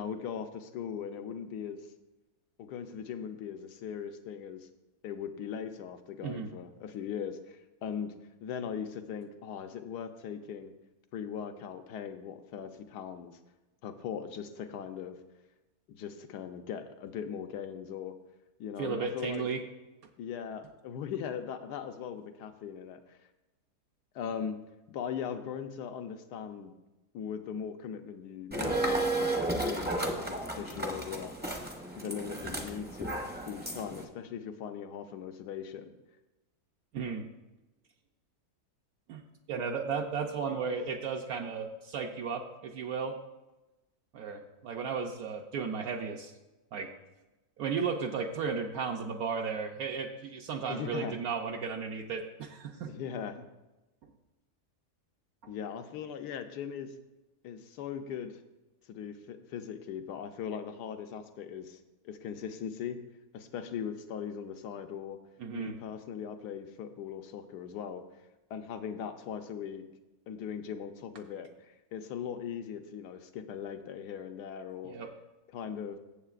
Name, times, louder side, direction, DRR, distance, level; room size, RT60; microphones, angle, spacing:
voice 1, 0.0-1.8 2.6-4.7 5.0-8.2 8.4-10.7 11.1-13.4 13.8-15.2 15.9-18.2 18.6-19.4 20.2-23.2 24.1-24.6 24.9-26.7 27.1-31.3 31.9-33.2 33.5-35.9 50.7-51.2 52.9-53.5 55.5-56.9 57.4-58.4 58.9-61.8 62.0-63.0 63.3-65.2 65.5-68.0 68.5-69.8 70.3-75.0 75.5-76.0, left 7 dB, 90° left, 8 dB, 1.3 m, -39 dB
voice 2, 18.8-19.6 36.9-37.3 39.1-39.2 39.5-43.2 44.1-46.3 46.7-46.9 47.6-52.9 55.4-55.5 65.4-65.7 74.8-75.1, right 5 dB, 70° right, 3 dB, 1.1 m, -34 dB
sound 1, 28.5-34.0, right 2 dB, 10° right, 0.5 m, -33 dB
14.5 x 7.4 x 2.4 m, 1.0 s
omnidirectional pair, 1.7 m